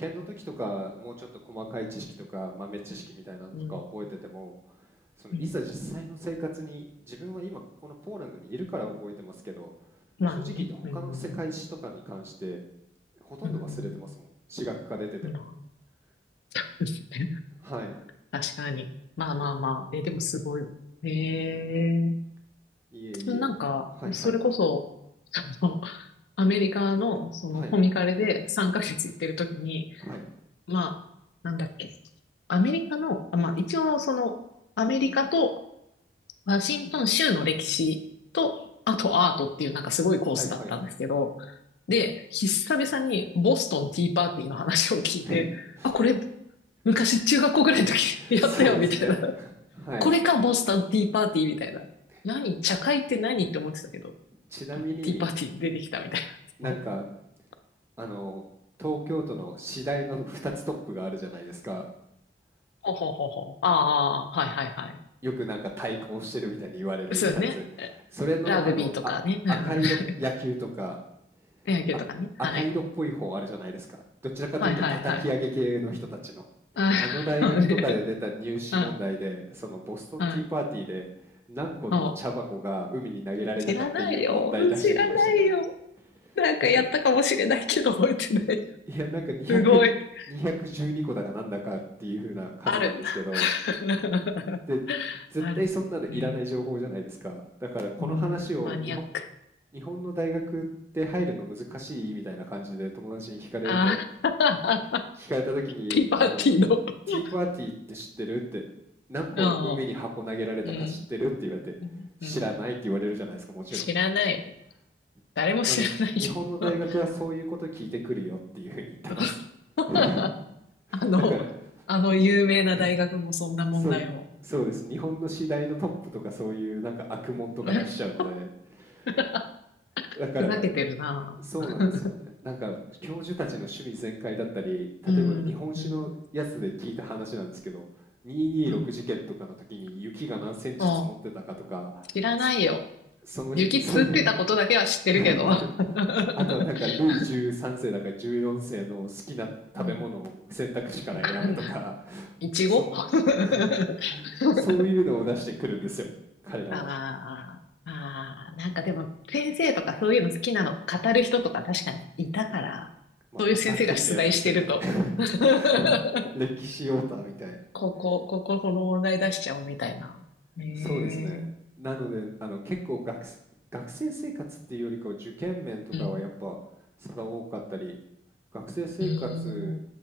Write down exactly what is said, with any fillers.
験の時とかもうちょっと細かい知識とか豆知識みたいなのとか覚えてても、そのいざ実際の生活に自分は今このポーランドにいるから覚えてますけど、正直言って他の世界史とかに関してほとんど忘れてますもん、私学科出てても。そうですね。はい。確かに。まあまあまあ、え、でもすごい。へえ。いえいえ。なんか、はいはい、それこそ、あの、アメリカのそのコミカレでさんかげつ行ってる時に、はい、まあ、なんだっけ、アメリカの、まあ一応その、アメリカとワシントン州の歴史と、あとアートっていうなんかすごいコースだったんですけど、はいはい、で、久々にボストンティーパーティーの話を聞いて、はい、あ、これ、昔中学校ぐらいの時やったよみたいな、はい、これかボストンティーパーティーみたいな、何茶会って何って思ってたけど、ちなみにティーパーティー出てきたみたいな。なんかあの東京都の私大のふたつトップがあるじゃないですか。ほほほほ。ああ、はいはいはい。よくなんか対抗してるみたいに言われる。そうね。それのラグビーとかね。赤色野球とか。野球とかね。赤色っぽい方あるじゃないですか。どちらかというと叩き上げ系の人たちの。あの大学とかで出た入試問題で、そのボストンティーパーティーで何個の茶箱が海に投げられてたっていう問題だし。知らないよ。なんかやったかもしれないけど覚えてない。いや、なんかにひゃく、にひゃくじゅうにこだかなんだかっていうふうな感じなんですけど、で絶対そんなのいらない情報じゃないですか。だからこの話を日本、日本の大学で入るの難しいみたいな感じで友達に聞かれると、聞かれた時にティーパーティーのティーパーティーって知ってるって、何個海に箱投げられたか知ってるって言われて、知らないって言われるじゃないですか。もちろん知らない、誰も知らないよ。日本の大学はそういうこと聞いてくるよっていうふうに言ったんです。あのあの有名な大学もそんな問題を。そう、そうです。日本の私大のトップとかそういうなんか悪問とか出しちゃうので、だからふざけてるな。そうなんですよ。なんか教授たちの趣味全開だったり、例えば日本史のやつで聞いた話なんですけど、にーにーろく事件とかの時に雪が何センチ積もってたかとか。知らないよ。その雪作ってたことだけは知ってるけどあとはなんかルイじゅうさんせいだかじゅうよんせいの好きな食べ物を選択肢から選ぶとか、いちごそういうのを出してくるんですよ、彼らは。ああ、なんかでも先生とかそういうの好きなの語る人とか確かにいたから、そういう先生が出題してると歴史オタみたいな、こここここの問題出しちゃうみたいな。そうですね。なのであの結構 学, 学生生活っていうよりかは受験面とかはやっぱ差が多かったり、学生生活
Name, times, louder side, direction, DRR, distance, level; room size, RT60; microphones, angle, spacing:
voice 1, 0.0-4.5 5.2-9.7 10.4-12.6 13.2-15.4 17.6-18.0 22.9-23.4 23.9-24.3 27.5-27.7 30.0-30.2 40.3-40.7 45.3-45.4 45.8-45.9 48.2-50.1 52.1-52.2 54.5-55.2 56.6-57.1 58.0-58.4 58.8-61.9 65.2-68.9 69.5-71.0 72.4-76.4 77.0-77.6 77.8-85.5 86.2-86.4 86.7-86.9 88.9-89.8 90.3-93.5 94.7-94.8 95.3-99.1 99.7-100.6 100.9-104.0 105.2-106.4 107.1-108.7 109.1-113.9 115.7-115.9 116.2-119.4 119.9-120.2 120.9-121.5 122.7-122.9 123.7-124.0 124.4-129.1 130.2-130.6 131.4-131.9 132.4-137.9 138.2-141.1 141.7-142.1 143.2-144.2 145.1-145.7 146.4-149.5 149.7-152.3 152.8-153.0 153.4-153.6 154.0-156.1 156.4-156.9 163.3-163.4 163.7-163.8 164.1-165.2 165.5-165.9 166.3-167.6 170.7-171.5 171.8-173.4 173.7-176.6 177.0-178.0 178.5-179.8, right 1 dB, 15° right, 1 dB, 0.5 m, -32 dB
voice 2, 10.2-11.3 13.4-14.0 15.2-15.5 16.5-17.4 18.3-18.9 19.2-20.7 21.0-22.2 23.3-24.9 25.3-26.1 26.4-30.0 30.7-31.0 31.4-31.9 32.5-34.4 34.8-35.6 36.5-38.0 38.3-41.5 41.9-45.4 45.8-46.3 46.8-49.3 50.0-51.9 52.2-54.1 55.0-56.4 56.6-56.7 62.8-65.0 67.1-67.9 68.5-70.0 71.7-72.7 74.6-75.2 76.8-77.8 78.7-79.0 80.2-80.4 81.9-82.1 83.7-85.7 86.4-88.6 89.5-89.9 92.7-94.6 94.9-95.1 95.4-95.6 96.1-96.4 98.0-99.3 103.6-105.0 105.9-107.2 109.4-109.9 110.6-111.0 111.8-112.5 113.7-114.5 115.4-116.3 116.6-116.7 119.1-119.3 119.8-120.3 121.0-121.3 121.9-124.2 127.6-127.8 128.2-128.3 129.1-129.5 130.4-131.4 131.8-132.1 135.1-136.1 138.7-138.8 140.8-141.1 142.1-142.8 143.6-147.2 149.8-150.0 151.2-151.7 152.4-154.7 156.7-157.6 157.9-162.9 163.4-164.8 165.2-166.2 167.7-170.2 170.6-171.4 175.9-176.2 179.0-179.8, left 4 dB, 75° left, 10 dB, 0.4 m, -26 dB
6.7 x 2.7 x 2.8 m, 0.81 s
head